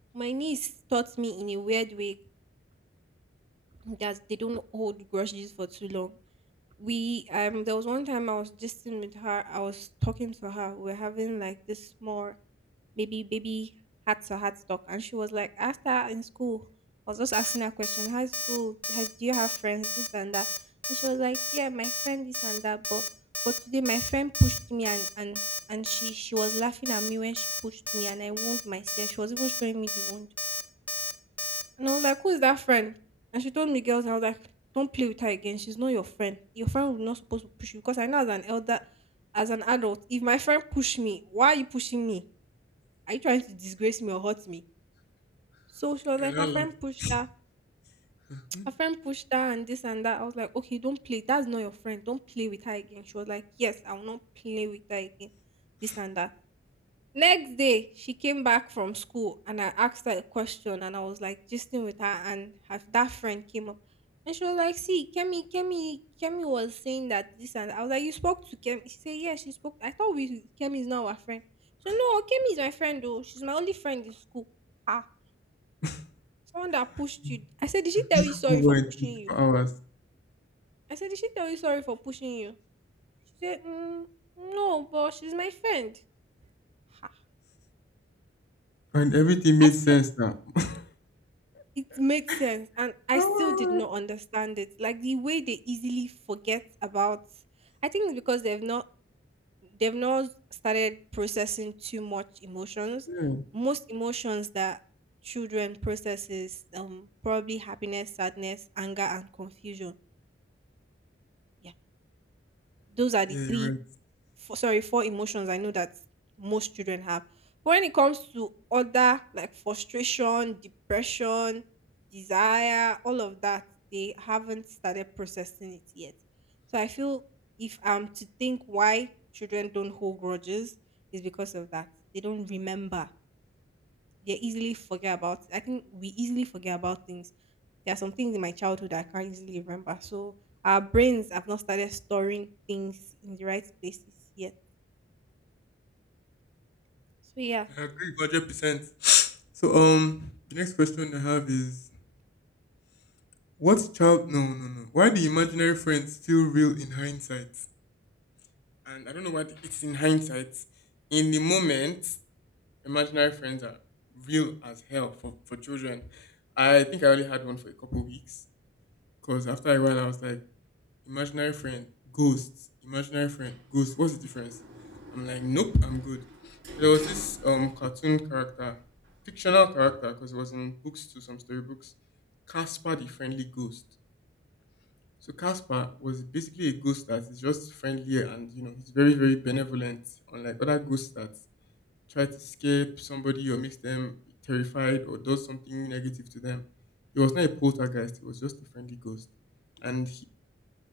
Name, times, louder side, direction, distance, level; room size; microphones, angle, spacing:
voice 1, 0.1-2.2 3.8-6.1 6.8-12.3 13.0-13.7 14.1-16.6 17.1-20.5 20.9-23.0 23.5-25.4 25.7-30.3 31.8-32.9 33.3-34.4 34.8-38.8 39.3-42.2 43.1-44.6 45.8-47.3 48.8-54.2 54.4-55.3 55.8-56.3 57.1-63.7 64.3-69.4 69.8-71.4 71.9-74.4 74.9-75.0 76.5-78.6 79.0-79.3 80.9-82.5 83.4-84.1 84.4-85.9 89.6-89.7 91.8-97.2 97.8-98.8 99.8-100.3 100.6-103.0 103.5-104.8 105.2-109.9 111.6-111.7 112.9-113.7 114.5-115.9 116.4-117.2 117.7-120.6 120.9-121.6 122.1-123.6 123.9-126.1 126.7-127.2 127.6-129.1 129.4-130.7 131.1-131.9 132.1-133.1 134.2-137.2 137.9-140.3 140.6-142.9 143.2-144.0 144.4-144.5 147.4-147.7, right 4 dB, 35° right, 0.7 m, -30 dB
Alarm, 17.3-17.6 17.8-18.1 18.3-18.6 18.8-19.1 19.3-19.6 19.8-20.1 20.3-20.6 20.8-21.1 21.3-21.6 21.8-22.1 22.3-22.6 22.8-23.1 23.3-23.6 23.8-24.1 24.3-24.6 24.8-25.1 25.4-25.6 25.9-26.1 26.4-26.6 26.9-27.1 27.4-27.6 27.9-28.1 28.4-28.6 28.9-29.1 29.4-29.6 29.9-30.1 30.4-30.6 30.9-31.1 31.4-31.6 31.9-32.1, left 2 dB, 10° left, 1.1 m, -32 dB
voice 2, 46.2-46.7 47.0-47.1 48.3-48.6 55.9-56.0 75.8-76.0 77.2-77.4 78.1-78.8 79.3-79.7 88.9-90.8 92.3-92.4 93.1-93.8 103.1-103.4 113.3-113.8 147.8-149.3 149.6-151.7 153.6-157.4 158.9-160.5 161.1-162.0 162.8-163.8 164.2-165.3 165.7-166.0 166.6-168.2 169.3-170.4 171.1-171.8 172.2-172.5 172.8-174.5 175.1-176.2 176.8-178.7 179.4-181.8 182.5-183.7 185.4-190.0 190.3-191.3 192.1-192.3 192.6-194.1 194.5-196.1 196.4-196.6 197.1-199.2 199.8-200.2, left 3 dB, 60° left, 1.2 m, -26 dB
Sliding door, 173.4-178.2 178.5-179.5, right 1 dB, 75° right, 7.6 m, -46 dB
14.0 x 6.6 x 9.9 m
head